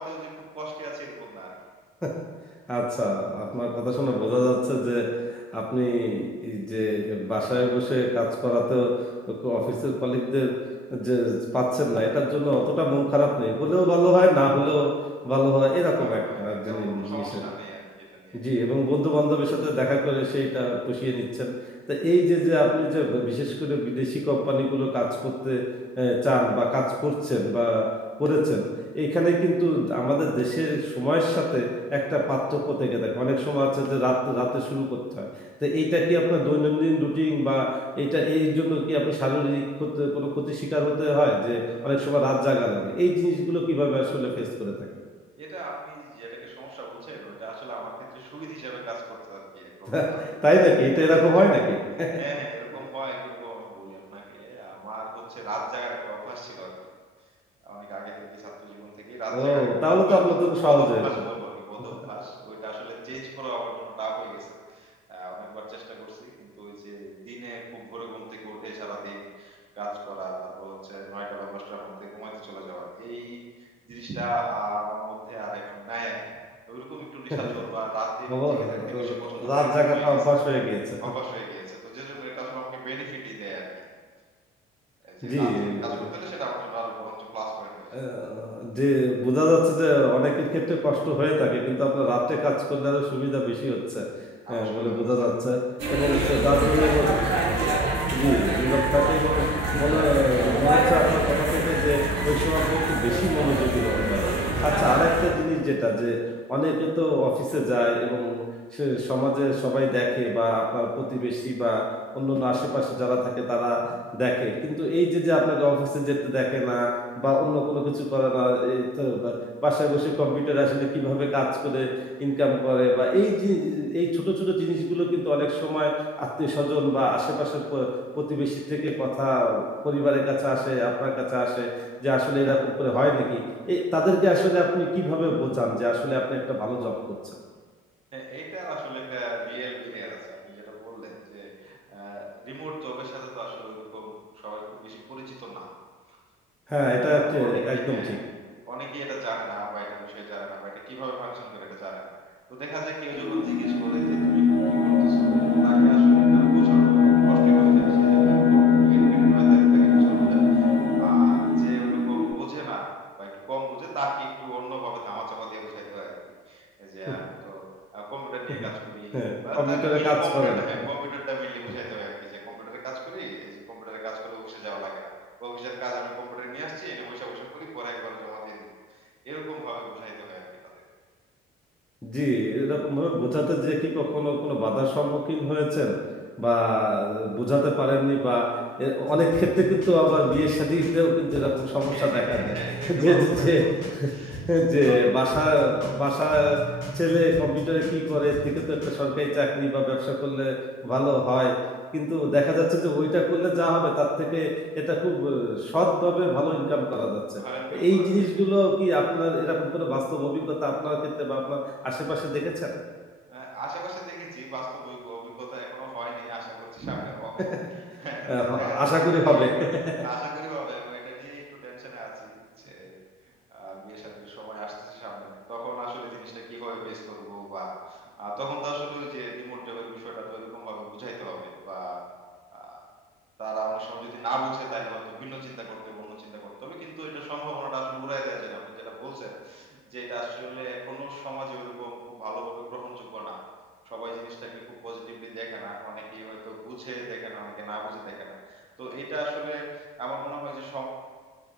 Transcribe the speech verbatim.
যে খুব কষ্টে আছি এরকম না আরকি। আচ্ছা, আপনার কথা শুনে বোঝা যাচ্ছে যে আপনি এই যে বাসায় বসে কাজ করাতেও ক অফিসের কলিগদের যে পাচ্ছেন না, এটার জন্য অতটা মন খারাপ নেই। হলেও ভালো হয়, না হলেও ভালো হয়, এরকম একটা হ্যাঁ, তেমন জিনি কোনো জিনিসের। সমস্যা নেই আরকি এটা নিয়ে। জি, এবং বন্ধু-বান্ধবের সাথে দেখা করে সেইটা পুষিয়ে নিচ্ছেন। তো এই যে, যে আপনি যে বিশেষ করে বিদেশি কোম্পানিগুলো কাজ করতে অ্যা চান বা কাজ করছেন বা করেছেন, এইখানে কিন্তু আমাদের দেশের সময়ের সাথে একটা পার্থক্য থেকে থাকে। অনেক সময় আছে যে রাত রাতে শুরু করতে হয়। তো এইটা কি আপনার দৈনন্দিন রুটিন বা এইটা এইজন্য কি আপনি শারীরিক ক্ষত কোনো ক্ষতির শিকার হতে হয়? যে অনেক সময় রাত জাগা লাগে। এই জিনিসগুলো কিভাবে আসলে ফেস করে থাকেন? এটা আপনি যেটাকে সমস্যা বলছেন, ওটা আসলে আমার ক্ষেত্রে সুবিধা হিসেবে কাজ করছে আরকি এরকম একটা তাই নাকি? এটা এরকম হয় নাকি? হ্যাঁ, হ্যাঁ, এরকম হয় কিন্তু আমি বলি আপনাকে, আমার হচ্ছে রাত জাগার একটা অভ্যাস ছিল আরকি। অনেক আগে থেকে ছাত্র জীবন থেকেই রাত ও, জাগার একটা তাহলে তো অভ্যাস আপনার জন্য সহজ হয়ে বদঅভ্যাস গেল। বলবো আরকি, বদঅভ্যাস। ওইটা আসলে চেঞ্জ করা আমার জন্য টাফ হয়ে গেছে। আ অনেকবার চেষ্টা করছি। কিন্তু ওই যে দিনে খুব ভোরে ঘুম থেকে উঠে সারাদিন কাজ করা, তারপর হচ্ছে নয়টা বা দশটা টার মধ্যে ঘুমাইতে চলে যাওয়া। এই জিনিসটা আ আমার মধ্যে আর এখন নাই আরকি। ঐরকম একটু নিশাচর বা রাতে ও জেগে থাকতে বেশি পছন্দ রাত করি, এরকম হয়ে জাগাটা গেছে। অভ্যাস হয়ে গিয়েছে। অভ্যাস হয়ে গিয়েছে। তো যেজন্য এটা আসলে আমাকে বেনিফিটই দেয় আরকি। এই যে জি। রাত জেগে কাজ করতে হলে সেটা আমার জন্য আরো বরঞ্চ প্লাস পয়েন্ট হয়ে আ যায়। যে বোঝা যাচ্ছে যে অনেকের ক্ষেত্রে কষ্ট হয়ে থাকে কিন্তু আপনার রাতে কাজ করলে আরো সুবিধা বেশি হচ্ছে হ্যাঁ, বলে আসলেই, বোঝা আসলেই। যাচ্ছে এবং সে দার্জিলিংয়ের মধ্যে জি, নীরব থাকে এবং মনে মনে হচ্ছে আপনার কথা থেকে যে ওই সময় আপনি একটু বেশি মনোযোগী হতে পারেন। আচ্ছা, আরেকটা জিনিস যেটা যে অনেকে তো অফিসে যায় এবং সে সমাজে সবাই দেখে বা আপনার প্রতিবেশী বা অন্যান্য আশেপাশে যারা থাকে তারা দেখে। কিন্তু এই যে, যে আপনাকে অফিসে যেতে দেখে না বা অন্য কোনো কিছু করে না, এই তো বা বাসায় বসে কম্পিউটারে আসলে কিভাবে কাজ করে ইনকাম করে বা এই যে এই ছোট, ছোট জিনিসগুলো কিন্তু অনেক সময় আত্মীয়স্বজন বা আশেপাশের প প্রতিবেশী থেকে কথা পরিবারের কাছে আসে, আপনার কাছে আসে যে আসলে এরকম করে হয় নাকি? এ তাদেরকে আসলে আপনি কিভাবে বোঝান যে আসলে আপনি একটা ভালো জব করছেন? হ্যাঁ, এইটার আসলে একটা রিয়েল ফেয়ার আছে। আপনি যেটা বললেন যে আ রিমোট জবের সাথে তো আসলে ওইরকম সবাই খুব বেশি পরিচিত না। হ্যাঁ, এটা আ হচ্ছে অনেকেই একদম হ্যাঁ, ঠিক। অনেকেই এটা জানে না বা এটার বিষয়ে জানে না বা এটা কিভাবে ফাংশন করে এটা জানে না। তো দেখা যায় কেউ যখন জিজ্ঞেস করে যে, "তুমি এখন কি করতেছো?" তাকে আসলে এটা বোঝানো খুব কষ্টের হয়ে যায়। সে একটু ইরিটেট হয়ে যায়, তাকে বোঝানো যায়। আর যে ওইরকম বোঝে না বা একটু কম বোঝে তাকে একটু অন্যভাবে ধামাচাপা দিয়ে বোঝাইতে হয় আরকি। এই যে হুম, আমি তো আ কম্পিউটার নিয়ে হুম, কাজ করি হ্যাঁ, বা তাকে কম্পিউটারে মেইনলি কাজ করেন। কম্পিউটারটা হ্যাঁ, কম্পিউটারটা মেইনলি বুঝাইতে হয় আরকি যে কম্পিউটারে কাজ করি, এই যে কম্পিউটারে কাজ করলে অফিসে যাওয়া লাগে না। অফিসের কাজ আমি কম্পিউটারে নিয়ে আসছি, এনে বইসা, বইসা করি, পরে একবারে জমা দিয়ে দিব। এরকম ভাবে বুঝাইতে হয় আরকি তাদেরকে। জি, এরকমভাবে বোঝাতে যেয়ে কি কখনো কোনো বাধার সম্মুখীন হয়েছেন? বা বোঝাতে পারেননি বা এ অনেক ক্ষেত্রে কিন্তু আবার বিয়ে-শাদীতেও কিন্তু এরকম সমস্যা দেখা হ্যাঁ, দেয়। হ্যাঁ, যে, এটাও যে, যে বাসা বাসার ছেলে কম্পিউটারে কি করে? এর থেকে তো একটা সরকারি চাকরি বা ব্যবসা করলে ভালো হয়। কিন্তু দেখা যাচ্ছে যে ওইটা করলে যা হবে তার থেকে এটা খুব আ সৎভাবে ভালো ইনকাম করা যাচ্ছে। ভালো ইনকাম এই করা যায়। জিনিসগুলো কি আপনার এরকম কোনো বাস্তব অভিজ্ঞতা আপনার ক্ষেত্রে বা আপনার আশেপাশে দেখেছেন? আ আশেপাশে দেখেছি, বাস্তব অভি অভিজ্ঞতা এখনো হয়নি। আশা করছি সামনে হবে। হ্যাঁ, আ তো দেখা আশা যাচ্ছে করি যে হবে। আশা করি হবে এবং এটা নিয়ে একটু টেনশনে আছি যে আ বিয়ে-শাদীর সময় আসতেছে সামনে। তখন আসলে জিনিসটা কিভাবে ফেস করব বা আ তখন তো আসলে ওই যে রিমোট জবের বিষয়টা তো এরকম ভাবে বুঝাইতে হবে বা আ তারা অনেক সময় যদি না বুঝে তাহলে হয়তো ভিন্ন চিন্তা করতে হবে, অন্য চিন্তা করতে হবে। কিন্তু এটার সম্ভাবনাটা আসলে উড়ায় দেয়া যায় না। আপনি যেটা বলছেন যে এটা আসলে কোনো সমাজে ওইরকম খুব ভালোভাবে গ্রহণযোগ্য না। সবাই জিনিসটাকে খুব পজিটিভলি দেখে না। অনেকেই হয়তো বুঝে দেখে না, অনেকে না বুঝে দেখে না। তো এটা আসলে আমার মনে হয় যে সম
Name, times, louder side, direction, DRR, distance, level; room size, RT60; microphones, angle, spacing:
voice 1, 0.0-1.5 16.0-17.8 18.1-18.4 45.4-49.0 49.3-50.3 50.9-51.6 52.2-56.7 57.6-76.2 76.7-80.2 81.0-83.7 85.0-88.0 94.5-95.0 95.8-97.4 138.1-145.7 146.9-148.2 148.6-155.2 155.6-162.9 163.2-166.2 166.5-167.7 167.9-180.4 191.8-194.4 194.9-195.3 195.9-196.0 207.4-208.3 213.3-219.7 220.0-223.0 223.5-232.0 232.5-232.8 233.4-243.4 243.9-244.5 244.8-250.8, right 2 dB, 35° right, -1 dB, 0.6 m, -36 dB
voice 2, 2.7-10.5 10.9-14.9 15.2-17.4 18.3-25.6 26.0-27.9 28.2-28.7 28.9-35.3 35.6-44.9 49.9-52.1 59.3-61.0 77.3-77.6 78.3-81.0 85.2-86.0 87.9-94.0 94.5-95.6 95.9-97.1 98.1-104.3 104.6-106.2 106.5-108.4 108.7-111.8 112.1-119.3 119.6-125.9 126.2-127.9 128.2-133.4 133.7-136.9 146.7-148.2 169.1-170.5 182.0-186.0 186.4-192.6 192.9-193.6 193.9-196.6 196.9-200.6 200.8-201.6 201.9-204.5 204.8-207.2 207.7-212.7 218.3-219.8, equal, 5° left, -3 dB, 0.3 m, -24 dB
sound 1, 95.8-105.3, right 2 dB, 80° right, 0.7 m, -25 dB
sound 2, 153.1-162.3, left 5 dB, 80° left, 0.6 m, -19 dB
sound 3, 189.1-191.0 191.3-195.0 195.3-198.9, right 1 dB, 45° left, 1.1 m, -37 dB
2.6 x 2.4 x 3.6 m, 1.5 s
cardioid pair, 110°, 17 cm